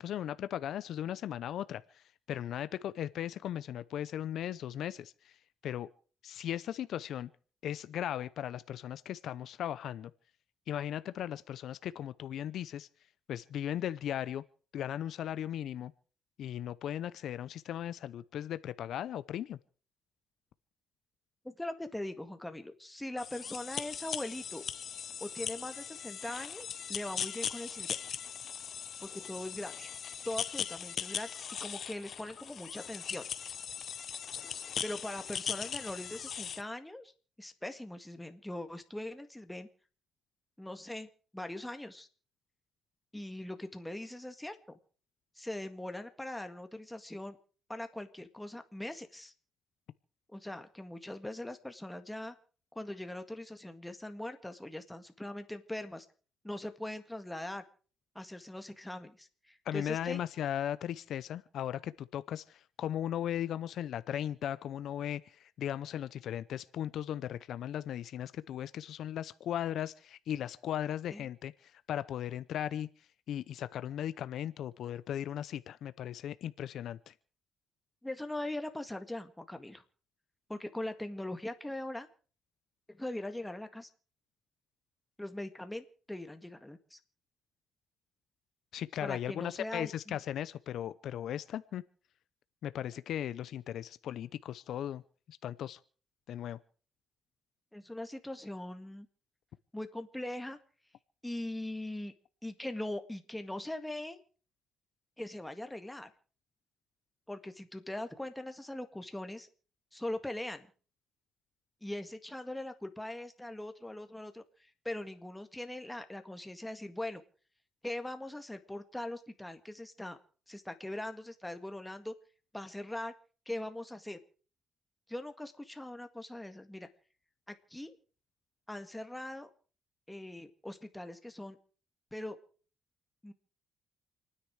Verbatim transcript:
pues en una prepagada esto es de una semana a otra, pero en una E P S convencional puede ser un mes, dos meses. Pero si esta situación es grave para las personas que estamos trabajando, imagínate para las personas que, como tú bien dices, pues viven del diario, ganan un salario mínimo y no pueden acceder a un sistema de salud pues de prepagada o premium. Es que lo que te digo, Juan Camilo, si la persona es abuelito o tiene más de sesenta años, le va muy bien con el Singenta, porque todo es gratis, todo absolutamente es gratis y como que les ponen como mucha atención. Pero para personas menores de sesenta años, es pésimo el Sisbén. Yo estuve en el Sisbén, no sé, varios años. Y lo que tú me dices es cierto. Se demoran para dar una autorización para cualquier cosa meses. O sea, que muchas veces las personas ya, cuando llega la autorización, ya están muertas o ya están supremamente enfermas. No se pueden trasladar a hacerse los exámenes. A mí me da demasiada tristeza ahora que tú tocas cómo uno ve, digamos, en la treinta, cómo uno ve, digamos, en los diferentes puntos donde reclaman las medicinas, que tú ves que eso son las cuadras y las cuadras de gente para poder entrar y, y, y sacar un medicamento o poder pedir una cita. Me parece impresionante. Y eso no debiera pasar ya, Juan Camilo, porque con la tecnología que ve ahora, eso debiera llegar a la casa. Los medicamentos debieran llegar a la casa. Sí, claro, hay algunas E P S que hacen eso, pero, pero esta, me parece que los intereses políticos, todo, espantoso, de nuevo. Es una situación muy compleja y, y, que no, y que no se ve que se vaya a arreglar. Porque si tú te das cuenta en esas alocuciones, solo pelean. Y es echándole la culpa a este, al otro, al otro, al otro, pero ninguno tiene la, la conciencia de decir, bueno, ¿qué vamos a hacer por tal hospital que se está, se está quebrando, se está desboronando, va a cerrar? ¿Qué vamos a hacer? Yo nunca he escuchado una cosa de esas. Mira, aquí han cerrado eh, hospitales que son, pero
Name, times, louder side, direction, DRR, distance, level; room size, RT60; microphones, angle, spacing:
voice 1, 0.0-2.0 2.3-5.3 5.6-5.9 6.2-7.3 7.6-10.1 10.7-12.9 13.3-14.4 14.7-15.9 16.4-19.6 59.7-72.9 73.3-77.1 88.7-91.8 92.6-95.0 95.3-95.8 96.3-96.6, left 10 dB, 75° left, 15 dB, 0.7 m, -37 dB
voice 2, 21.4-24.6 25.2-28.0 29.0-29.9 30.3-33.3 34.8-37.1 37.4-39.7 40.6-41.1 41.3-42.1 43.1-44.6 45.4-47.4 47.7-49.3 50.3-52.4 52.8-56.1 56.4-57.6 58.2-60.2 71.1-71.3 78.0-79.8 80.5-82.1 82.9-83.9 85.2-87.0 89.0-90.2 97.7-99.1 99.7-100.6 101.2-102.1 102.4-104.2 105.2-106.1 107.3-109.5 109.9-110.7 111.8-117.2 117.8-120.2 120.5-122.1 122.5-123.1 123.5-124.2 125.1-126.9 127.5-128.0 128.7-129.5 130.1-131.6 132.1-132.4 133.2-133.3, left 1 dB, 5° left, 8 dB, 1.9 m, -41 dB
sound 1, 23.2-36.6, left 7 dB, 55° left, 1.0 m, -39 dB
28.5 x 9.9 x 4.8 m, 0.41 s
cardioid pair, 90°, 0 cm